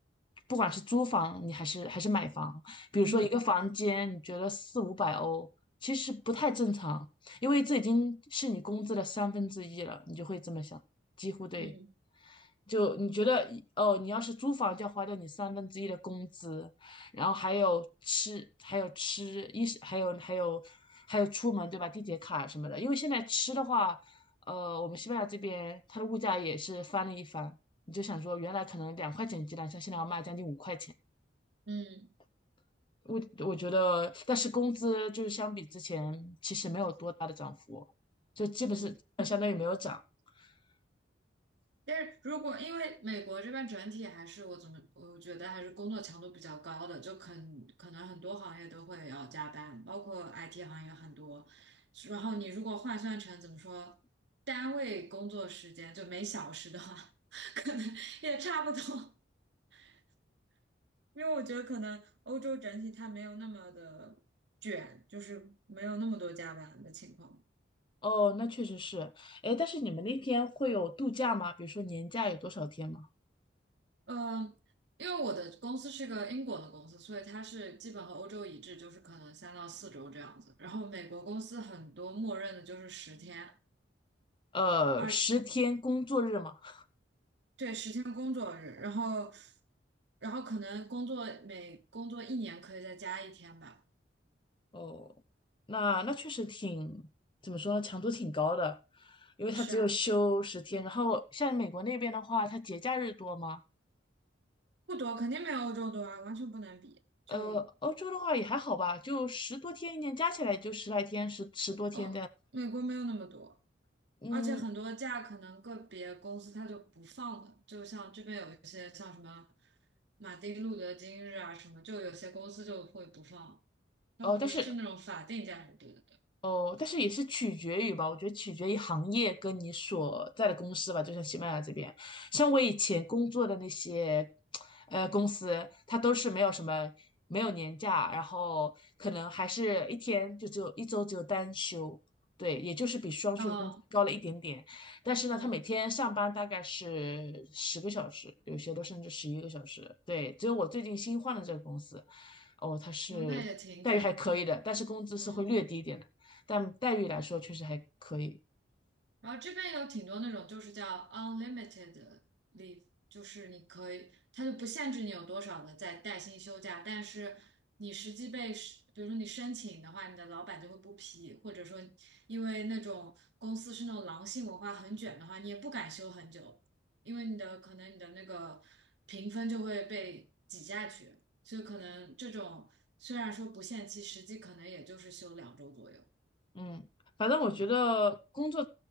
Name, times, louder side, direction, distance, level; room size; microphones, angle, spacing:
voice 1, 0.5-5.5 5.8-10.8 11.2-11.8 12.2-24.2 24.5-27.6 27.9-30.9 33.1-37.8 38.4-40.0 68.0-73.1 84.5-86.8 94.7-95.1 95.7-97.0 97.4-98.8 99.0-103.6 107.3-112.3 114.2-114.6 124.2-124.7 126.4-134.3 134.5-136.9 137.3-138.7 139.0-142.0 142.4-153.4 153.8-158.4 186.5-186.9 187.2-188.7, left 2 dB, 25° left, 0.8 m, -33 dB
voice 2, 11.6-11.9 31.7-32.1 38.7-38.9 41.9-53.9 54.5-59.1 59.7-60.0 61.1-64.2 64.6-67.4 74.1-74.6 75.0-83.6 85.0-85.2 87.6-89.5 90.2-93.8 99.5-99.9 104.9-107.0 107.3-107.6 111.9-112.2 112.5-113.6 114.3-119.5 120.2-123.6 124.2-126.0 143.4-143.8 145.3-145.6 153.1-154.1 155.2-155.5 159.2-162.2 162.5-162.8 163.1-167.5 167.8-176.6 177.0-182.7 183.0-186.0 187.5-187.6, right 3 dB, 65° right, 1.0 m, -41 dB
16.0 x 6.3 x 4.6 m
head